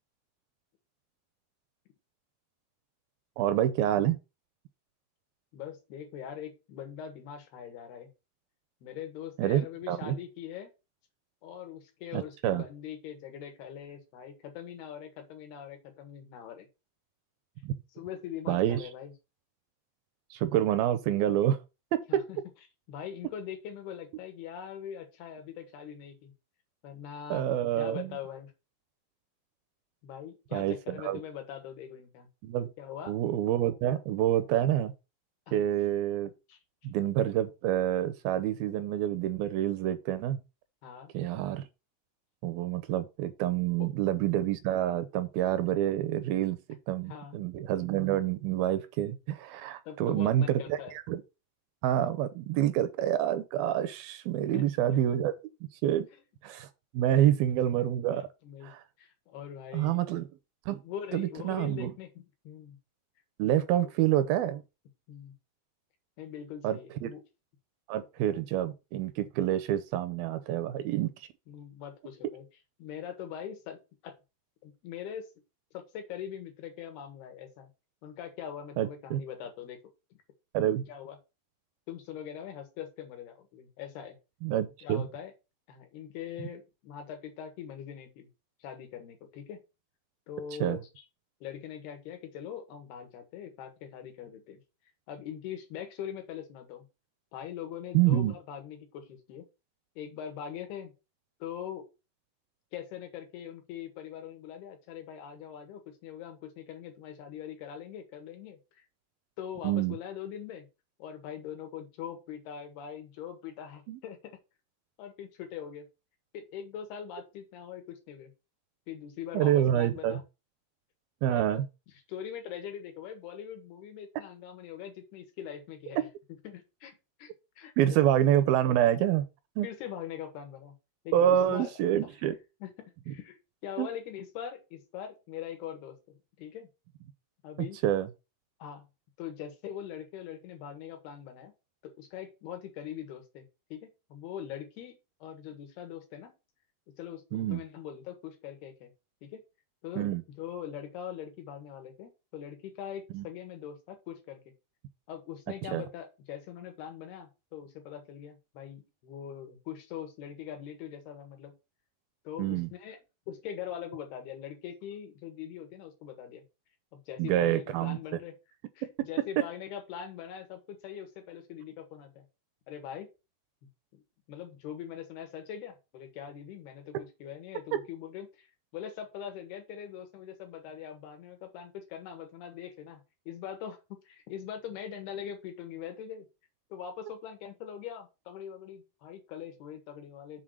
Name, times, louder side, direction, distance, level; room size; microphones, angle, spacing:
voice 1, 3.4-4.2 9.4-10.2 12.1-12.6 17.6-17.7 18.5-18.8 20.3-21.6 21.9-22.2 27.3-28.2 30.5-31.2 32.4-32.7 33.1-34.9 35.5-36.3 36.8-40.4 41.1-41.7 42.4-51.2 51.8-55.3 55.7-56.1 56.4-56.7 56.9-58.2 58.6-58.8 59.7-60.3 60.7-60.8 61.1-61.9 63.4-64.6 66.6-67.1 67.9-71.3 78.8-79.2 80.5-80.8 84.4-85.1 86.4-86.5 90.6-90.8 97.9-98.3 109.6-110.0 113.9-114.0 119.3-120.2 121.2-121.7 126.0-126.1 127.8-129.2 129.6-129.7 131.1-132.4 133.1-133.2 133.8-133.9 137.8-138.1 147.3-147.6 150.0-150.2 153.1-153.3 155.6-155.8 162.4-162.7 167.2-168.0 169.4-169.5 177.7-177.8, right 12 dB, 80° right, 2.3 m, -27 dB
voice 2, 5.5-8.1 8.8-10.7 11.4-16.7 18.0-19.1 22.1-22.4 22.9-26.3 26.8-27.5 27.8-28.5 30.0-32.3 32.8-33.1 35.5-35.6 36.5-36.6 40.8-41.1 43.8-43.9 47.1-47.4 49.9-50.9 54.5-54.6 57.2-57.3 58.4-58.7 59.0-60.0 60.8-62.8 63.8-63.9 65.1-65.4 66.2-67.2 71.5-72.5 72.8-73.8 74.0-74.1 74.6-75.3 75.7-77.7 78.0-79.8 80.9-81.2 81.9-84.2 84.8-85.3 85.7-88.3 88.6-89.6 90.3-91.0 91.4-94.6 95.1-96.8 97.3-99.5 100.0-100.9 101.4-101.9 102.7-108.9 109.4-110.7 111.0-114.4 115.0-115.9 116.3-118.3 118.9-120.2 121.3-121.6 122.1-126.1 126.5-126.9 127.2-128.0 129.6-130.7 131.1-131.7 132.6-136.7 137.4-137.8 138.6-138.8 139.2-141.5 141.8-146.3 147.0-148.9 149.2-149.4 149.8-150.1 150.4-154.4 155.1-161.5 162.3-163.0 163.3-166.4 166.9-168.3 168.8-172.3 172.7-173.1 173.9-174.0 174.3-183.8 184.1-186.3 186.7-190.4, left 9 dB, 80° left, 3.6 m, -42 dB
7.4 x 4.0 x 6.4 m
omnidirectional pair, 4.5 m